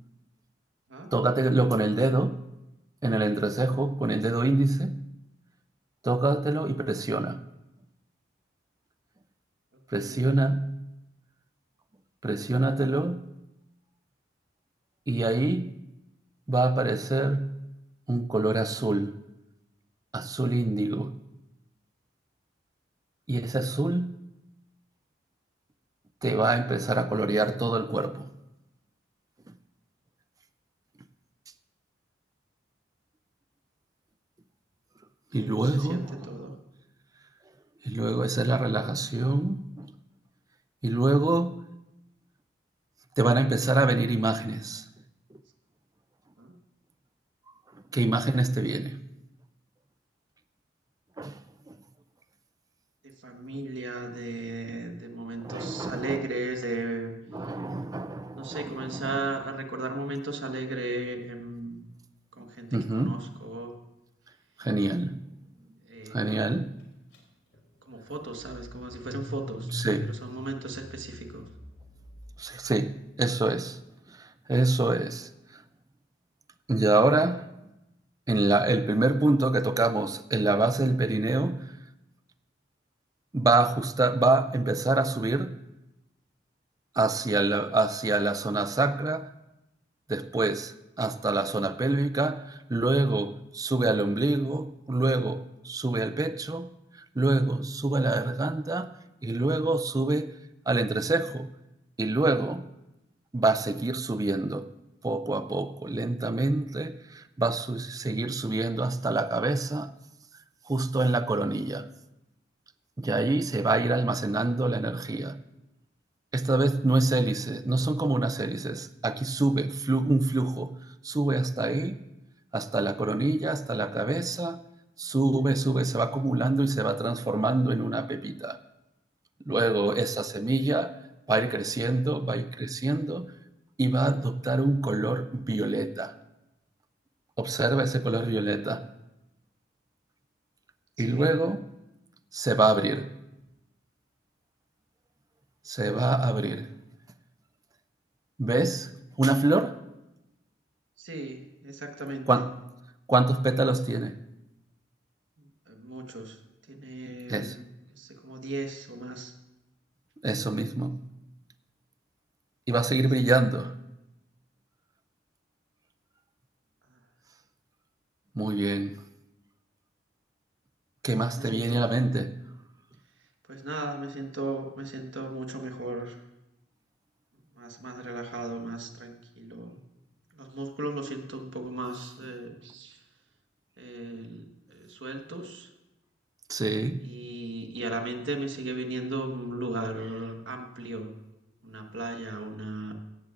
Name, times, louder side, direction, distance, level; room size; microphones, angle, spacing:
voice 1, 1.1-2.5 3.0-5.0 6.0-7.4 9.9-10.8 12.2-13.2 15.1-15.7 16.5-17.6 18.1-19.2 20.1-21.2 23.3-24.1 26.2-28.3 35.3-36.1 37.8-39.9 40.8-41.6 43.2-44.8 47.9-49.0 51.2-51.4 51.7-51.8 55.4-56.2 57.3-59.1 62.7-63.2 64.6-65.3 66.1-66.7 69.7-70.1 72.4-73.8 74.1-75.6 76.7-77.4 78.3-81.7 83.3-85.6 87.0-89.3 90.1-96.7 97.0-98.9 99.2-100.3 100.7-101.5 102.0-102.6 103.3-104.7 105.0-109.9 110.7-111.9 113.0-115.4 116.3-120.7 121.0-122.0 122.5-124.6 125.0-128.6 129.5-131.0 131.3-133.3 133.8-136.1 137.4-138.9 141.0-141.7 142.3-143.2 145.7-146.7 148.4-148.9 149.2-149.8 152.3-152.5 153.1-154.2 157.3-157.6 160.2-161.0 162.7-163.7 168.3-169.0 171.0-172.3 186.5-187.1, right 2 dB, 20° right, 0.4 m, -26 dB
voice 2, 35.3-36.6 46.4-46.5 53.2-57.2 58.3-61.9 62.3-63.8 65.8-66.2 67.8-69.7 70.0-71.4 141.0-141.3 151.0-152.3 155.4-156.4 156.7-159.3 166.9-167.0 171.2-171.8 173.5-176.2 177.5-179.8 180.3-183.0 183.8-185.7 187.0-191.1 191.6-192.9, right 2 dB, 85° right, 1.4 m, -36 dB
Car / Engine starting, 67.1-67.2 67.5-72.8, left 1 dB, 70° left, 3.0 m, -41 dB
17.5 x 14.5 x 2.5 m
head